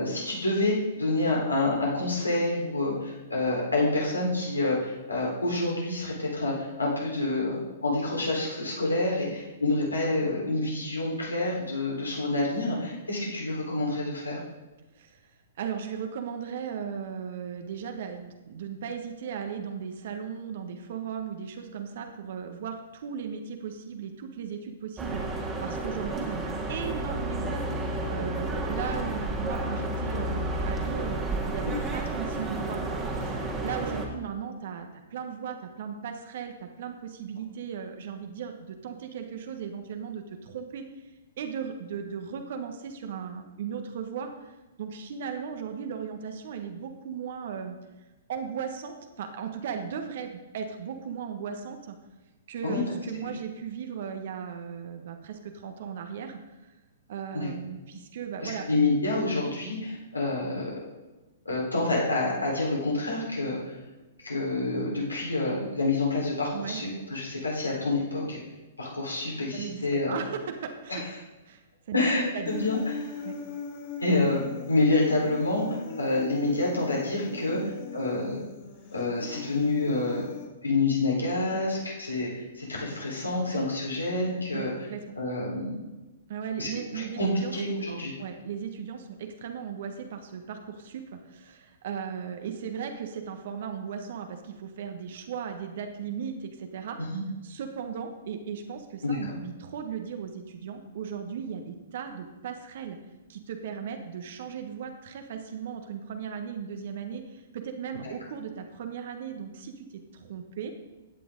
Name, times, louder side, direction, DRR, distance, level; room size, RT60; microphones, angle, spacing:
voice 1, 0.0-14.4 31.6-31.8 52.6-52.8 57.3-57.5 58.4-60.7 61.4-63.6 64.2-68.4 68.8-70.2 70.9-71.0 71.9-73.0 74.0-77.6 77.9-78.4 78.9-80.3 80.6-84.7 85.2-85.8 86.6-86.7 86.9-88.1 97.0-97.2 99.0-99.2 108.0-108.1, left 2 dB, 80° left, -3 dB, 4.2 m, -28 dB
voice 2, 15.6-40.8 41.4-47.7 48.3-51.9 52.5-56.4 57.1-58.7 66.5-66.8 69.5-71.0 71.5-72.6 73.2-73.4 77.5-77.7 81.5-81.7 84.5-85.2 86.3-97.0 97.4-103.0 103.3-109.9 110.1-110.7, right 7 dB, 50° right, 5 dB, 1.3 m, -37 dB
sound 1, 25.0-34.0, right 2 dB, 15° right, 1.9 m, -31 dB
Human voice, 72.5-80.4, left 4 dB, 35° left, 2.3 m, -40 dB
15.5 x 9.2 x 3.9 m, 1.1 s
figure-of-eight pair, 110°, 0 cm